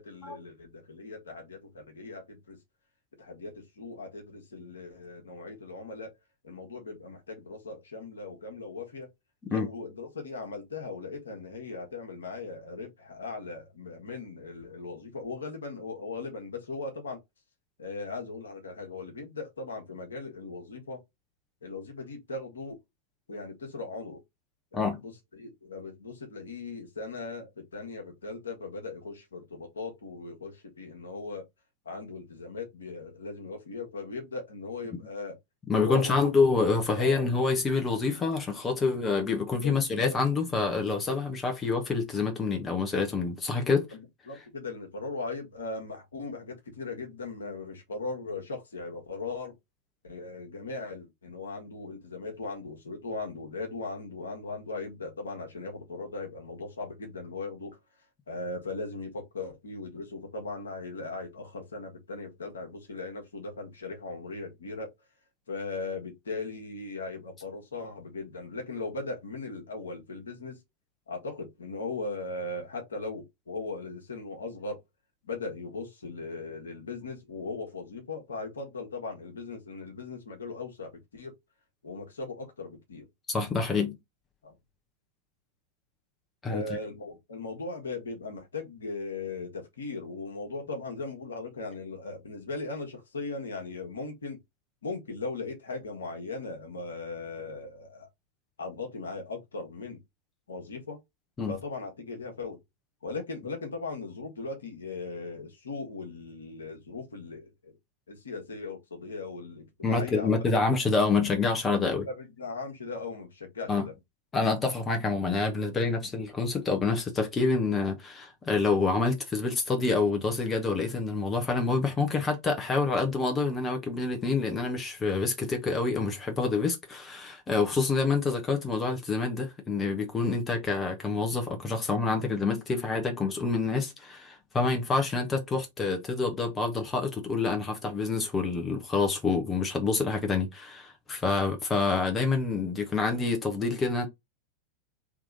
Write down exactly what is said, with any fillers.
الداخليه، التحديات الخارجيه، هتدرس تحديات السوق، هتدرس نوعيه العملاء. الموضوع بيبقى محتاج دراسه شامله وكامله ووافيه. الدراسه دي عملتها ولقيتها ان هي هتعمل معايا ربح اعلى من الوظيفه، وغالبا غالبا بس هو طبعا آه عايز اقول لحضرتك على حاجه. هو اللي بيبدا طبعا في مجال الوظيفه، الوظيفه دي بتاخده يعني بتسرق عمره. يعني بتبص بتبص تلاقيه سنه في الثانيه في الثالثه، فبدا يخش في ارتباطات ويخش في ان هو عنده التزامات لازم يوفي فيها، فبيبدا ان هو يبقى ما بيكونش عنده رفاهية ان هو يسيب الوظيفة عشان خاطر بيكون في مسؤوليات عنده، فلو سابها مش عارف يوفي التزاماته منين او مسؤولياته منين، صح كده؟ بالظبط كده، لان قراره هيبقى محكوم بحاجات كتيره جدا، مش قرار شخصي، هيبقى قرار جماعي، ان هو عنده التزاماته وعنده اسرته وعنده اولاده وعنده عنده عنده هيبدا طبعا عشان ياخد القرار ده هيبقى الموضوع صعب جدا ان هو ياخده، فلازم يفكر فيه ويدرسه. فطبعا هيلاقي هيتاخر سنه في الثانيه في الثالثه، هيبص يلاقي نفسه دخل في شريحه عمريه كبيره، فبالتالي هيبقى قرار صعب جدا. لكن لو بدأ من الأول في البيزنس، أعتقد إن هو حتى لو وهو سنه أصغر بدأ يبص للبيزنس وهو في وظيفة، فهيفضل طبعا البيزنس، لأن البيزنس مجاله أوسع بكتير ومكسبه أكتر بكتير. صح، ده حقيقي. الموضوع بيبقى محتاج تفكير، وموضوع طبعا زي ما بقول لحضرتك يعني بالنسبة لي أنا شخصيا يعني ممكن ممكن لو لقيت حاجة معينة عضلاتي معايا أكتر من وظيفة، فطبعا هتيجي ليها فوري. ولكن ولكن طبعا الظروف دلوقتي السوق والظروف السياسية والاقتصادية والاجتماعية ما تدعمش ده أو ما تشجعش على ده قوي. ما بتدعمش ده أو ما بتشجعش آه. ده. انا اتفق معاك عموما، يعني بالنسبه لي نفس الكونسبت او بنفس التفكير، ان لو عملت فيزبيلتي ستادي او دراسه جدوى ولقيت ان الموضوع فعلا مربح، ممكن حتى احاول على قد ما اقدر ان انا اواكب بين الاثنين، لان انا مش ريسك تيكر قوي او مش بحب اخد الريسك، وخصوصا زي ما انت ذكرت موضوع الالتزامات ده، ان بيكون انت كموظف او كشخص عموما عندك التزامات كتير في حياتك ومسؤول من الناس، فما ينفعش ان انت تروح تضرب ضرب بعرض الحائط وتقول لا انا هفتح بيزنس وخلاص ومش هتبص لحاجه تانية. ف... فدايما يكون عندي تفضيل كده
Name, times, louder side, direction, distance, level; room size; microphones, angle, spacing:
voice 1, 0.0-2.6 3.2-6.1 6.4-9.1 9.5-17.2 17.8-21.0 21.6-22.8 23.3-24.2 24.7-31.4 31.8-35.4 35.7-36.3 36.9-37.3 39.6-40.2 43.9-49.5 50.0-57.8 58.3-64.9 65.5-70.6 71.1-74.8 75.2-81.3 81.8-83.1 84.4-84.5 86.5-94.4 94.8-98.1 98.6-100.0 100.5-101.0 101.5-102.6 103.0-107.8 108.1-110.6 112.0-113.9, left 3 dB, 70° left, 1.4 m, -38 dB
voice 2, 35.7-43.9 83.3-84.0 86.4-86.6 101.4-101.6 109.8-112.1 113.7-113.9 114.3-144.1, left 4 dB, 20° left, 1.0 m, -27 dB
3.6 x 3.1 x 3.9 m
figure-of-eight pair, 90°, 0 cm